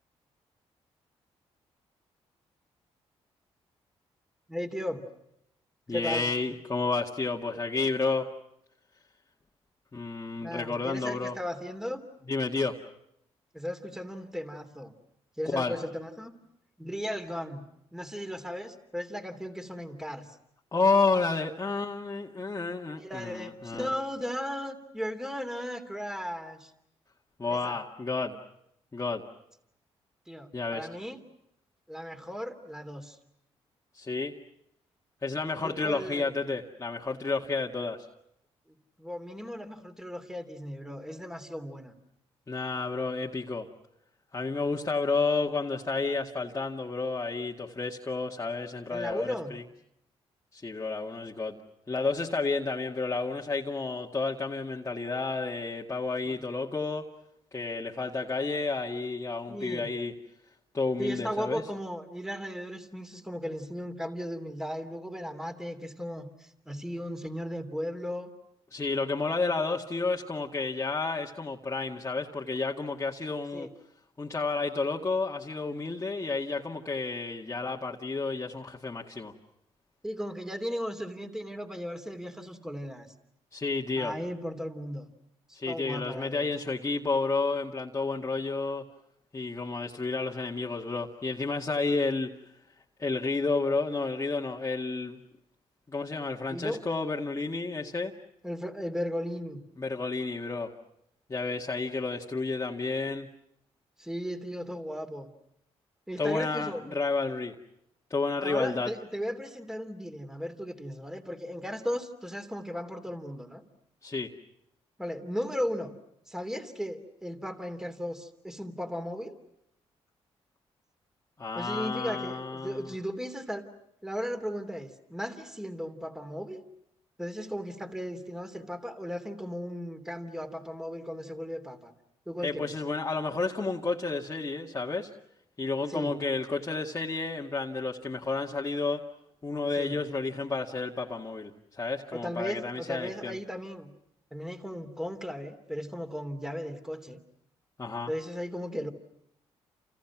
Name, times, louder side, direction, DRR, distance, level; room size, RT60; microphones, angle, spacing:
voice 1, 4.5-5.0 5.9-6.3 10.4-12.0 13.5-14.9 15.4-16.3 16.8-17.6 17.9-20.4 23.0-26.7 27.5-27.8 30.3-31.2 31.9-33.2 35.6-36.3 38.7-41.9 48.9-49.6 56.2-56.5 59.5-59.9 61.0-68.3 73.5-73.7 80.0-83.1 84.0-85.1 85.7-86.5 96.5-96.8 98.4-99.6 104.0-105.3 106.1-106.9 108.4-113.6 115.0-115.9 116.3-119.4 121.5-123.7 124.0-126.6 127.2-131.9 132.3-132.7 135.9-136.2 139.8-140.0 142.1-143.9 144.3-147.2 148.1-148.9, equal, 5° right, 8 dB, 3.1 m, -36 dB
voice 2, 5.9-8.3 9.9-11.3 12.3-12.8 15.5-15.8 20.7-23.9 27.4-28.4 28.9-29.2 30.5-30.9 33.9-34.3 35.2-38.1 42.5-43.7 44.3-49.6 50.5-51.6 51.9-57.1 57.5-60.1 60.7-61.6 68.7-73.7 74.2-79.3 83.5-84.1 85.5-88.8 89.3-92.3 93.0-95.2 95.9-98.1 99.8-100.7 101.3-103.3 106.2-107.5 108.1-108.9 114.0-114.3 121.4-122.9 132.4-135.1 135.6-139.0 139.4-143.4 147.8-148.1, left 3 dB, 25° left, -1 dB, 2.0 m, -31 dB
29.0 x 29.0 x 6.1 m, 0.77 s
cardioid pair, 75°, 11 cm